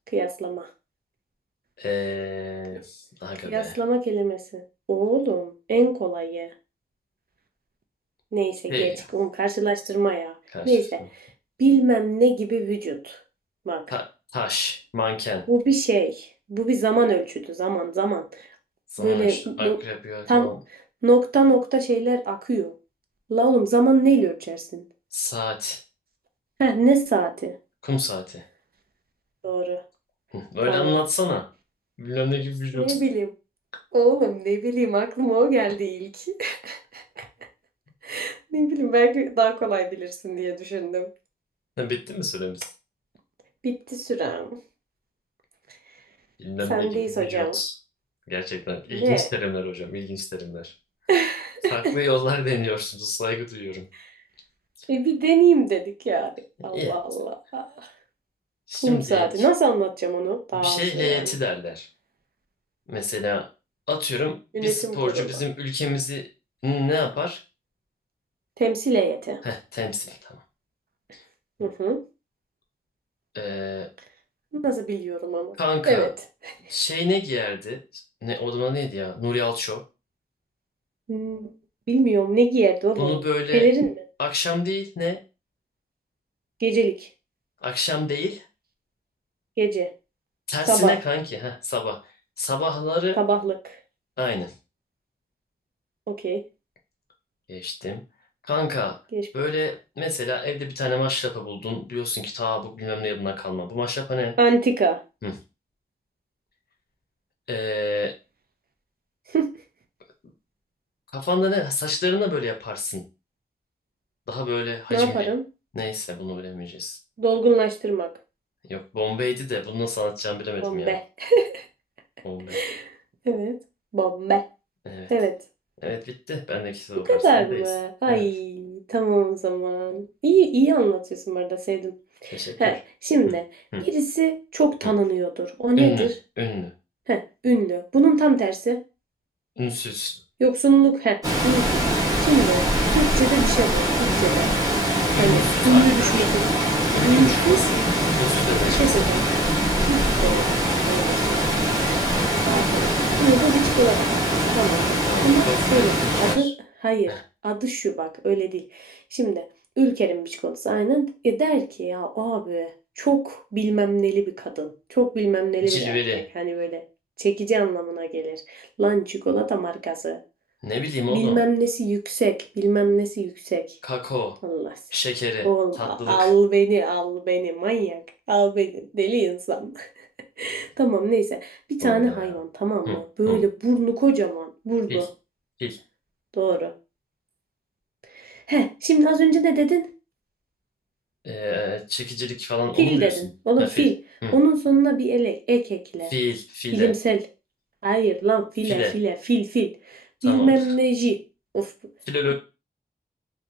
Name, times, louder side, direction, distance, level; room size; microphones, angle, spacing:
voice 1, 0.1-0.7 3.5-4.6 4.9-6.5 8.3-10.3 10.6-11.0 11.6-13.2 13.7-13.8 15.5-18.2 19.0-19.8 20.3-20.5 21.0-22.7 23.3-24.8 26.6-27.5 29.4-29.8 30.7-30.9 32.7-33.3 33.9-37.2 38.0-41.1 43.6-44.5 46.7-47.6 48.9-49.3 51.1-51.9 54.9-56.3 56.6-57.7 58.8-61.3 64.5-65.3 68.6-69.4 71.6-72.0 74.5-75.5 75.9-76.1 76.4-76.5 81.1-81.5 81.9-83.2 83.5-83.9 86.6-87.1 89.6-89.9 90.7-90.9 93.2-93.8 96.1-96.4 99.1-99.3 104.4-105.0 109.3-109.5 114.9-115.4 117.2-118.1 120.6-121.6 122.5-122.9 123.3-123.6 123.9-124.4 125.1-125.3 127.1-131.0 131.3-131.9 132.2-132.8 133.0-133.4 133.8-136.1 137.1-138.8 140.4-141.8 142.2-142.6 142.9-144.5 145.2-146.4 147.0-147.6 148.7-149.2 149.9-150.6 150.9-151.4 151.9-152.0 152.5-156.5 156.8-157.2 157.4-159.4 159.8-162.7 163.0-166.0 166.4-166.8 167.2-170.2 171.1-173.6 174.4-174.7 175.4-178.0 178.3-179.9 180.4-185.1 186.4-186.7 188.2-189.9 192.8-193.9 194.3-196.1 196.7-197.2 197.8-201.2 201.5-201.7, right 4 dB, 70° right, 0.5 m, -22 dB
voice 2, 1.8-3.8 8.7-9.0 10.5-10.8 13.9-14.0 14.3-15.4 18.9-20.6 25.1-25.8 27.8-28.4 30.3-31.5 32.0-32.8 41.8-42.7 46.4-47.7 48.3-50.7 51.7-53.9 56.7-56.9 58.7-59.5 60.5-61.9 62.9-63.5 63.9-64.4 64.6-66.2 66.6-67.4 69.4-70.3 71.1-71.2 73.3-73.9 75.6-76.1 76.7-77.8 78.2-79.8 83.0-83.7 84.2-85.2 87.6-88.4 90.5-92.0 92.4-93.2 94.2-94.5 97.5-98.0 98.5-99.0 99.3-104.3 105.2-105.3 107.5-108.1 111.1-113.0 114.3-115.3 115.7-117.0 118.7-121.0 122.2-122.6 124.9-125.1 125.8-127.6 128.1-128.2 132.3-132.8 133.7-133.8 135.8-136.1 136.4-136.7 139.6-140.2 145.1-146.3 146.9-147.8 148.2-148.9 155.0-156.5 157.1-157.2 165.6-166.2 170.6-171.4 173.8-174.4 174.9-175.5 175.7-176.3 181.8-182.4 182.9-183.0 183.3-183.4 184.9-185.1 185.6-185.8 191.2-193.2 193.6-193.8 194.2-194.3 196.1-196.9 198.6-198.9 200.2-200.7 202.1-202.3, left 3 dB, 80° left, 0.6 m, -27 dB
Water, 141.2-156.3, equal, 20° right, 1.0 m, -22 dB
3.0 x 2.2 x 2.5 m
wide cardioid pair, 75°, 16 cm